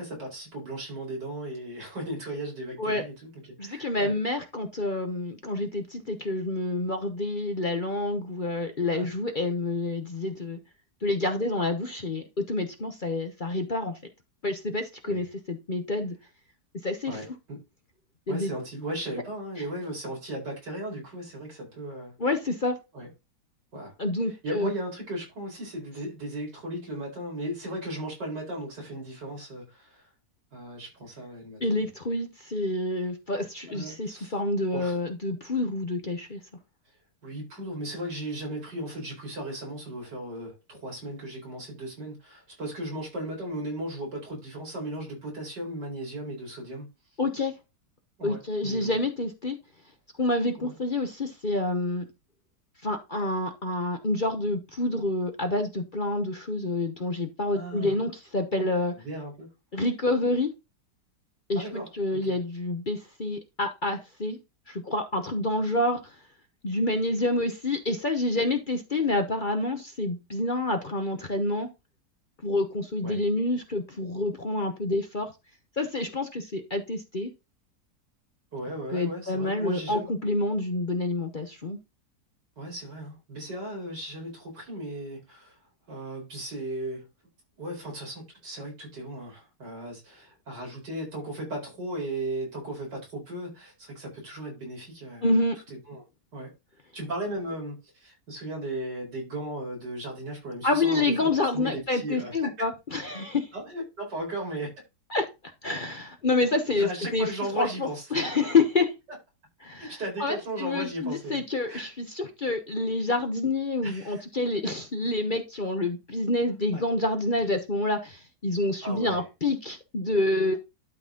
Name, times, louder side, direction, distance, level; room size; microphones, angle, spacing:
voice 1, 0.0-3.3 3.6-4.2 8.9-9.1 15.0-15.2 17.1-17.6 18.3-22.1 22.9-23.1 23.7-23.9 24.4-30.0 30.5-31.9 33.7-34.3 34.7-35.0 37.2-46.9 48.2-49.0 50.6-50.8 57.5-58.0 58.9-59.5 61.6-62.4 73.0-73.2 78.5-80.1 82.6-85.6 85.9-87.1 87.6-95.3 95.7-96.0 96.3-96.5 96.9-102.7 103.5-104.7 106.7-108.1 109.8-111.9 113.8-114.2 114.6-114.7 116.7-116.8 118.8-119.2, right 1 dB, 85° right, 5.2 m, -36 dB
voice 2, 3.6-10.6 11.0-14.0 14.4-16.1 16.8-17.2 18.3-18.5 22.2-22.7 24.0-24.7 31.6-36.4 47.2-47.5 48.2-49.6 50.2-52.0 52.8-58.9 59.7-60.5 61.5-64.4 64.7-66.1 66.6-71.7 72.4-75.3 75.8-77.3 78.9-81.8 95.2-95.6 100.6-103.5 105.1-105.3 105.6-108.9 109.6-120.5, left 2 dB, 35° left, 1.0 m, -28 dB
12.0 x 4.0 x 3.9 m
omnidirectional pair, 1.8 m